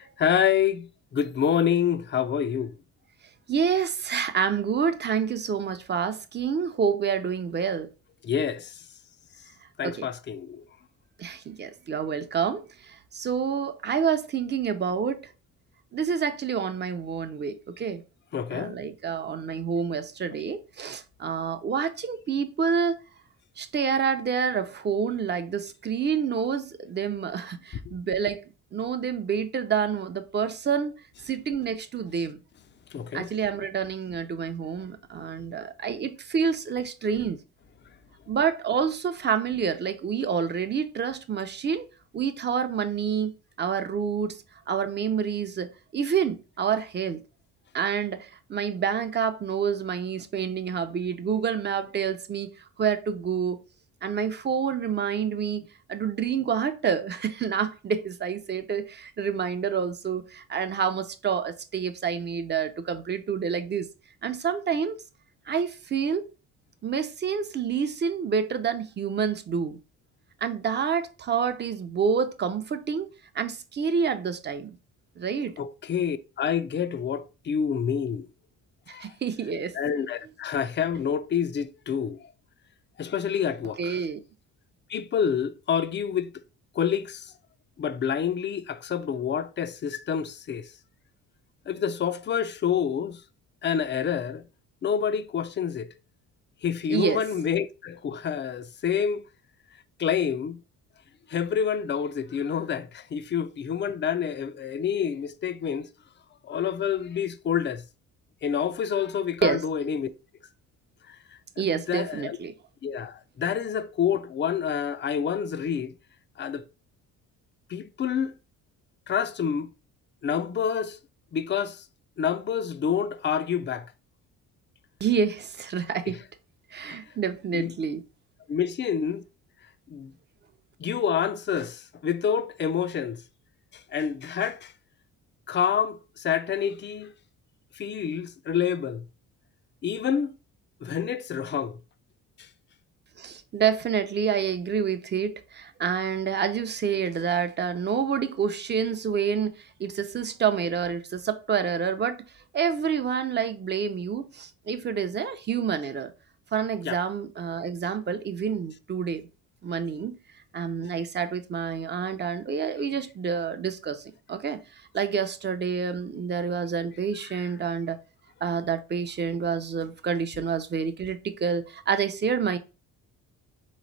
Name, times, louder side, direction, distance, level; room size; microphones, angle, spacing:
voice 1, 0.2-2.8 8.2-8.8 9.8-10.6 18.3-18.8 27.9-28.0 32.9-33.3 75.6-78.3 78.9-79.1 79.7-82.2 83.0-84.0 84.9-86.3 86.7-87.3 87.8-90.7 91.7-93.2 93.6-94.4 94.8-95.9 96.6-99.2 100.0-100.6 101.3-105.9 106.4-107.8 108.4-110.1 111.1-111.2 111.6-112.4 112.8-115.9 116.4-116.6 117.7-118.4 119.1-119.7 120.2-121.0 121.3-121.9 122.2-123.9 126.1-126.2 126.9-127.0 127.5-127.7 128.5-129.2 129.9-130.1 130.8-133.2 133.7-134.7 135.5-137.1 137.7-139.1 139.8-140.3 140.8-141.8 142.4-142.5 156.8-157.0 167.2-167.4, left 8 dB, 35° left, 0.4 m, -28 dB
voice 2, 3.5-7.9 9.8-10.1 11.2-15.3 15.9-18.0 18.5-23.0 23.6-28.4 28.7-31.0 31.2-32.4 33.1-37.4 38.3-41.8 42.1-43.3 43.6-47.2 47.7-52.5 52.8-53.6 54.0-55.6 55.9-63.9 64.2-65.0 65.5-66.3 66.8-69.8 70.4-73.1 73.3-74.7 75.2-75.5 78.9-79.8 83.8-84.2 96.9-97.2 109.4-109.6 111.6-112.5 125.0-126.2 126.7-128.0 143.2-152.3 152.5-156.1 156.5-159.2 159.6-160.2 160.5-164.6 164.9-168.0 168.4-172.6, right 7 dB, 30° right, 0.6 m, -28 dB
4.0 x 3.1 x 4.0 m
cardioid pair, 100°, 34 cm